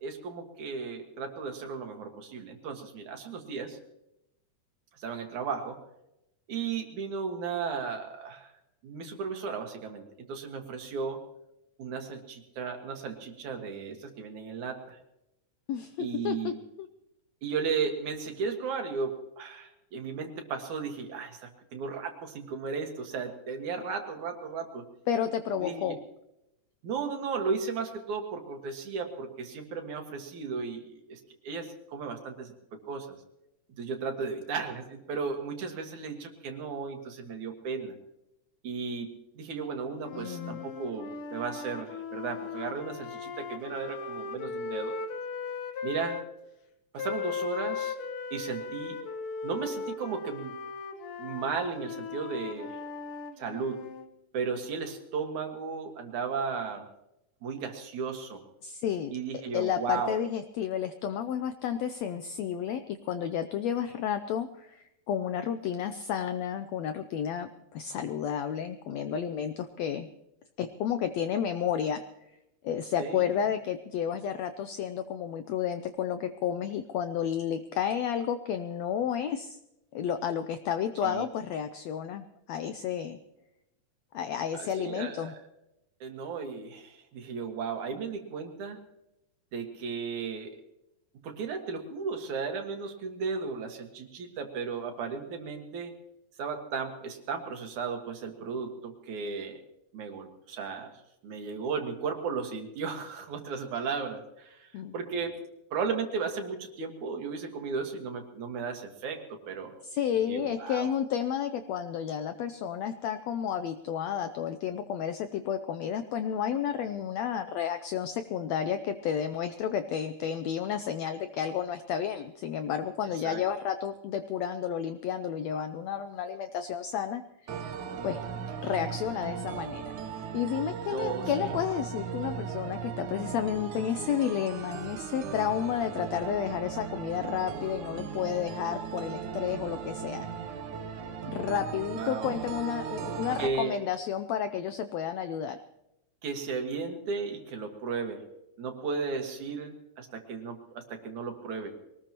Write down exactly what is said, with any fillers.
es como que trato de hacerlo lo mejor posible. Entonces, mira, hace unos días estaba en el trabajo y vino una, mi supervisora básicamente. Entonces me ofreció una salchicha, una salchicha de estas que vienen en lata. Y, y yo le, me dice, ¿quieres probar? Y yo, "Ah", y en mi mente pasó, dije, ah, está- tengo rato sin comer esto. O sea, tenía rato, rato, rato. Pero te Y provocó. dije, no, no, no, lo hice más que todo por cortesía, porque siempre me ha ofrecido y es que ella sí come bastante ese tipo de cosas. Entonces yo trato de evitarlas, ¿sí? Pero muchas veces le he dicho que no, y entonces me dio pena. Y dije yo, bueno, una pues tampoco me va a hacer, ¿verdad? Pues agarré una salchichita que menos era como menos de un dedo. Mira, pasaron dos horas y sentí, no me sentí como que mal en el sentido de salud, pero sí el estómago andaba muy gaseoso. Y Sí, dije eh, yo, la parte wow, digestiva, el estómago es bastante sensible y cuando ya tú llevas rato con una rutina sana, con una rutina pues saludable, comiendo alimentos que es como que tiene memoria, eh, se acuerda sí, de que llevas ya rato siendo como muy prudente con lo que comes y cuando le cae algo que no es lo- a lo que está habituado, pues sí, reacciona a ese, a a ese así, ah, alimento. eh, no, y dije yo, wow, ahí me di cuenta de que, porque era, te lo juro, o sea, era menos que un dedo la salchichita, pero aparentemente estaba tan, es tan procesado pues el producto que me golpeó, o sea, me llegó, mi cuerpo lo sintió, en otras palabras, porque probablemente hace mucho tiempo yo hubiese comido eso y no me, no me da ese efecto, pero dije, Sí, es que es wow, un tema de que cuando ya la persona está como habituada a todo el tiempo comer ese tipo de comidas, pues no hay una, re- una reacción secundaria que te demuestre o que te, te envíe una señal de que algo no está bien. Sin embargo, cuando ya llevas exacto, rato depurándolo, limpiándolo y llevando una, una alimentación sana, pues reacciona de esa manera. Y dime, ¿qué le, no, qué le sí. puedes decir a una persona que está precisamente en ese dilema, en ese trauma de tratar de dejar esa comida rápida y no lo puede dejar por el estrés o lo que sea? Rapidito, cuéntame Wow. una, una Que recomendación para que ellos se puedan ayudar. que se aviente y que lo pruebe. No puede decir hasta que no hasta que no lo pruebe.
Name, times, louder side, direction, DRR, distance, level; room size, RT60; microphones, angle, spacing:
voice 1, 0.0-3.8 5.0-5.8 6.5-8.5 8.8-11.2 11.8-15.0 16.0-16.6 17.4-24.8 25.6-26.0 26.8-33.2 33.7-37.9 38.6-44.9 45.8-46.2 46.9-48.0 48.3-49.0 49.4-50.5 51.2-52.8 53.4-53.8 54.3-56.9 57.4-58.4 59.1-60.2 73.0-73.3 81.0-81.3 84.5-85.4 86.0-88.8 89.5-90.6 91.2-95.9 96.4-99.6 99.9-100.9 101.2-105.4 105.7-109.7 110.3-110.9 123.1-123.4 130.9-131.6 142.0-142.4 143.4-143.8 146.2-148.2 148.6-151.7, right 5 dB, 70° right, 4 dB, 3.0 m, -35 dB
voice 2, 15.7-16.9 25.1-26.0 40.1-40.7 58.6-59.1 59.5-70.1 70.6-72.0 72.6-79.6 79.9-83.2 84.1-85.3 104.7-104.9 109.8-127.6 128.0-128.2 128.6-129.8 130.3-140.3 141.3-145.6, left 8 dB, 80° left, 9 dB, 1.6 m, -31 dB
sound 1, 40.0-46.3 47.0-54.1, left 5 dB, 60° left, 1.6 m, -38 dB
sound 2, 127.5-143.5, right 7 dB, 85° right, 1.0 m, -38 dB
23.0 x 19.0 x 3.0 m, 0.86 s
omnidirectional pair, 3.7 m